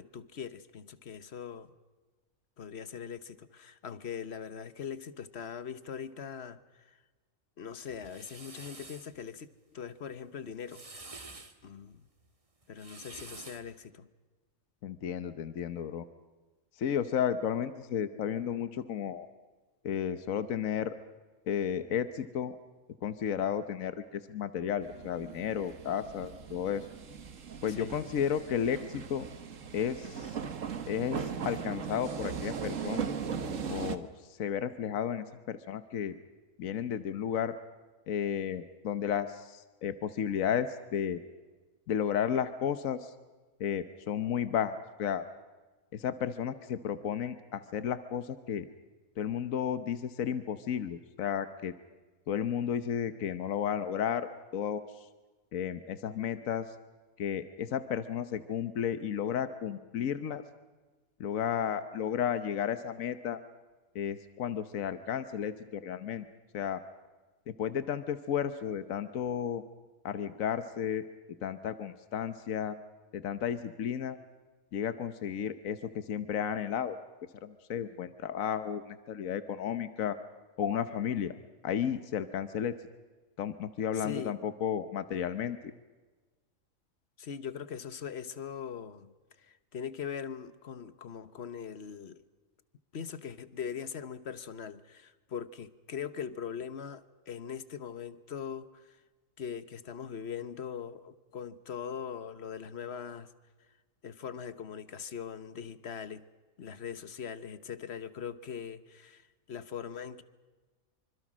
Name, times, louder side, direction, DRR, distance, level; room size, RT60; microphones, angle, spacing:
voice 1, 0.0-1.7 2.6-7.0 7.6-10.8 11.6-12.1 12.7-14.1 27.7-28.0 83.9-84.4 87.2-92.2 92.9-99.0 99.4-103.3 104.0-106.2 106.6-110.2, left 7 dB, 55° left, 14 dB, 1.3 m, -41 dB
sound 1, 7.8-9.1 10.5-11.5 12.6-13.7, right 2 dB, 25° right, 1.7 m, -48 dB
voice 2, 14.8-16.0 16.8-19.3 19.8-20.9 21.5-22.6 23.0-26.9 27.6-29.3 29.7-30.4 30.9-33.1 33.7-36.1 36.6-37.5 38.1-41.2 41.9-43.1 43.6-45.3 45.9-48.7 49.2-51.7 52.3-55.1 55.5-56.7 57.2-60.4 61.2-63.4 63.9-66.2 66.5-66.8 67.5-69.6 70.0-71.0 71.4-72.8 73.1-74.2 74.7-77.0 77.4-80.2 80.6-81.3 81.6-82.7 83.4-85.6, left 8 dB, 75° left, 11 dB, 1.4 m, -33 dB
sound 2, 24.8-34.0, right 6 dB, 65° right, 1.7 m, -38 dB
26.0 x 25.5 x 6.2 m, 1.3 s
omnidirectional pair, 1.4 m